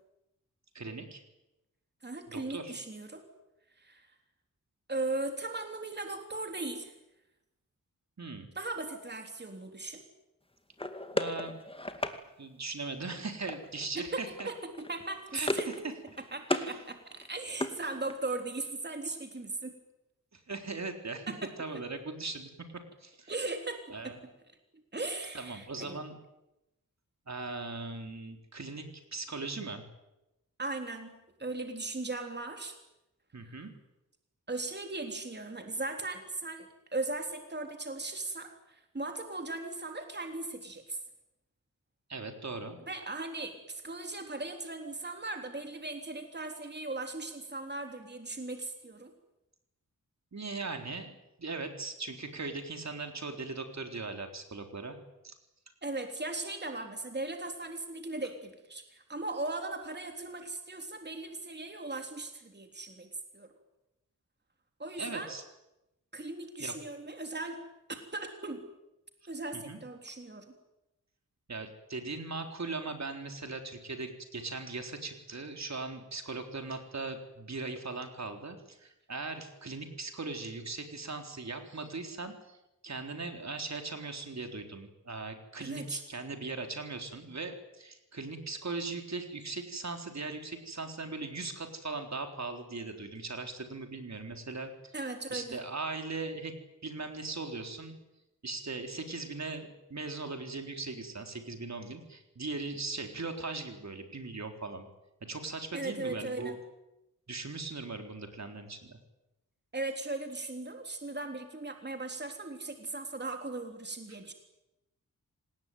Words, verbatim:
Klinik. Aha, klinik Doktor. düşünüyorum. Ee, tam anlamıyla doktor değil. Hmm. Daha basit versiyonunu düşün. Ee, düşünemedim. Dişçi. Sen doktor değilsin, sen diş hekimisin. Evet ya, tam olarak bunu düşündüm. Ee, tamam, o zaman eee, klinik psikoloji mi? Aynen, öyle bir düşüncem var. Hı hı. Ee, Şey diye düşünüyorum, hani zaten sen özel sektörde çalışırsan muhatap olacağın insanları kendin seçeceksin. Evet, doğru. Ve hani psikolojiye para yatıran insanlar da belli bir entelektüel seviyeye ulaşmış insanlardır diye düşünmek istiyorum. Niye yani? Evet, çünkü köydeki insanların çoğu deli doktor diyor hala psikologlara. Evet, ya şey de var, mesela devlet hastanesindekine de gidebilir. Ama o alana para yatırmak istiyorsa belli bir seviyeye ulaşmıştır diye düşünmek istiyorum. O yüzden Evet, klinik ya, düşünüyorum ve özel özel hı hı. sektör düşünüyorum. Ya dediğin makul ama ben mesela Türkiye'de geçen bir yasa çıktı. Şu an psikologların hatta bir ayı falan kaldı. Eğer klinik psikoloji yüksek lisansı yapmadıysan kendine e, şey açamıyorsun diye duydum. E, klinik Evet. kendine bir yer açamıyorsun ve klinik psikoloji yükle- yüksek lisansı diğer yüksek lisansların böyle yüz katı falan daha pahalı diye de duydum. Hiç araştırdım mı bilmiyorum. Mesela Evet işte öyle. aile hek bilmem nesi oluyorsun. İşte sekiz bine mezun olabileceğim yüksek lisans sekiz bin on bin. Diğeri şey pilotaj gibi böyle bir milyon falan. Ya çok saçma değil Evet mi? evet Yani bu öyle. düşünmüşsündür umarım bunu da planların içinde. Evet şöyle düşündüm. Şimdiden birikim yapmaya başlarsam yüksek lisansa daha kolay olur işim diye düşündüm.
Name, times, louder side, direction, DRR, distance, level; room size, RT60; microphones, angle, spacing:
voice 1, 0.7-1.2 2.3-2.7 8.2-8.5 11.1-11.5 12.4-14.5 15.3-15.9 16.5-16.8 20.3-21.3 21.6-23.3 23.9-24.2 25.3-26.2 27.3-28.9 29.1-29.9 33.3-33.7 42.1-42.8 50.3-55.0 55.2-55.3 65.0-65.4 66.6-66.8 69.5-69.8 71.5-82.6 82.8-95.0 95.3-96.5 96.8-98.0 98.4-104.9 105.2-106.5 107.3-109.0 114.1-114.2, right 3 dB, 55° right, 5 dB, 3.9 m, -39 dB
voice 2, 2.0-3.2 3.8-4.1 4.9-6.9 8.5-10.0 13.9-14.2 14.5-14.6 14.9-15.7 16.3-19.7 21.3-21.5 23.3-24.1 24.9-26.0 30.6-31.1 31.4-32.7 33.4-33.7 34.5-41.0 42.9-49.1 55.8-63.5 64.8-65.3 66.1-67.6 67.9-68.6 69.3-70.5 85.6-86.0 94.9-95.6 105.7-106.5 109.7-114.3, right 2 dB, 30° right, 4 dB, 3.4 m, -38 dB
sound 1, 10.8-12.2 13.5-13.9 14.2-14.4 14.7-15.8 16.1-16.7 17.1-18.4, left 1 dB, 15° left, 2.3 m, -35 dB
26.0 x 20.0 x 9.3 m, 0.92 s
cardioid pair, 65°, 33 cm